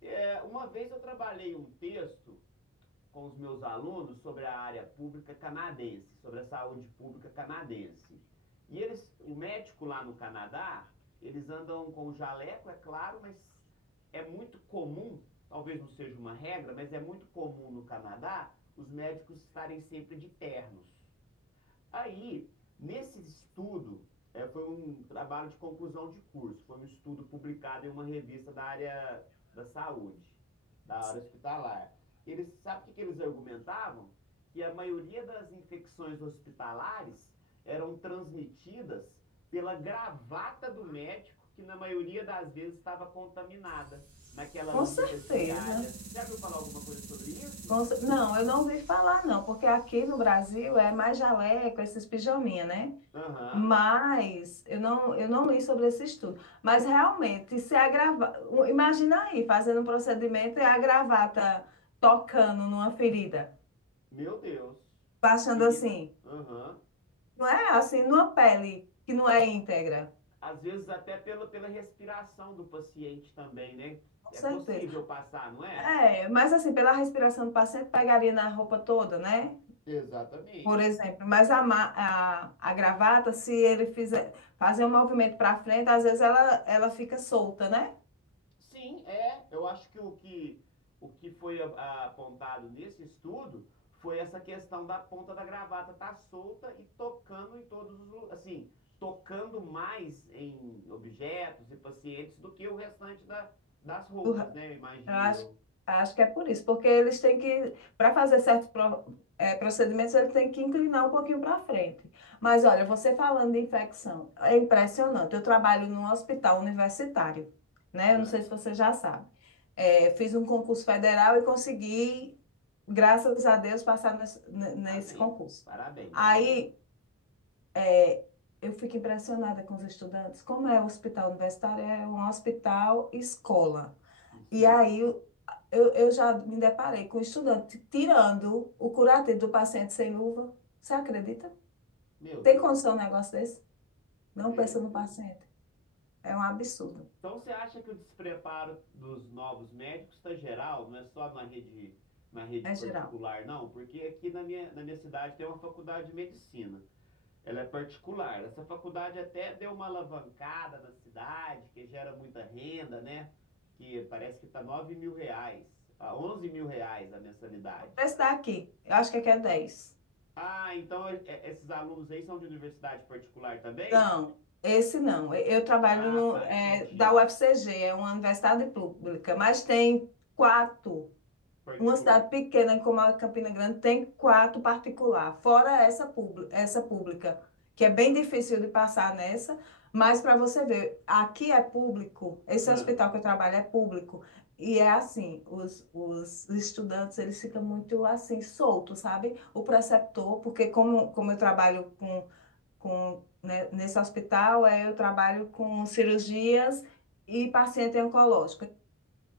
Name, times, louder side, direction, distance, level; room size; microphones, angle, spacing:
voice 1, 0.0-2.4 3.1-8.2 8.7-10.9 11.2-13.4 14.1-15.2 15.5-20.9 21.9-22.4 22.8-24.0 24.3-29.2 29.5-30.2 30.8-31.9 32.3-34.1 34.5-37.2 37.7-39.1 39.5-41.3 41.6-44.0 44.3-47.7 53.1-53.7 64.1-64.8 65.6-66.8 70.4-74.0 74.3-75.9 79.9-80.7 88.6-90.6 91.0-93.6 94.0-98.7 99.0-103.5 103.8-105.5 118.1-118.4 124.8-125.3 125.7-126.6 134.3-134.8 142.2-142.6 144.4-145.1 147.2-151.9 152.3-156.8 157.4-163.3 163.8-165.7 166.0-168.0 170.4-174.0 175.9-177.1 181.7-182.2 192.6-193.0, left 1 dB, 25° left, 0.7 m, -41 dB
sound 1, 43.7-51.8, right 3 dB, 35° right, 0.7 m, -48 dB
voice 2, 44.7-45.8 47.7-53.0 53.5-61.6 62.0-63.5 65.2-66.1 67.4-68.8 69.1-70.1 74.4-74.8 75.8-79.6 80.6-87.9 104.2-104.4 105.1-105.4 105.9-107.7 108.0-109.0 109.4-111.9 112.2-117.5 117.9-119.2 119.8-122.3 122.9-125.6 126.1-126.7 127.7-128.2 128.6-133.9 134.5-135.1 135.7-137.6 137.9-140.5 140.9-141.5 142.4-143.5 144.4-145.3 146.2-147.0 152.6-153.1 168.0-169.7 173.9-174.3 174.6-180.0 180.4-181.1 181.8-187.4 187.8-194.1 194.6-202.2 202.8-203.2 203.4-206.9 207.3-208.7, left 3 dB, 75° left, 0.6 m, -26 dB
2.7 x 2.7 x 2.4 m
head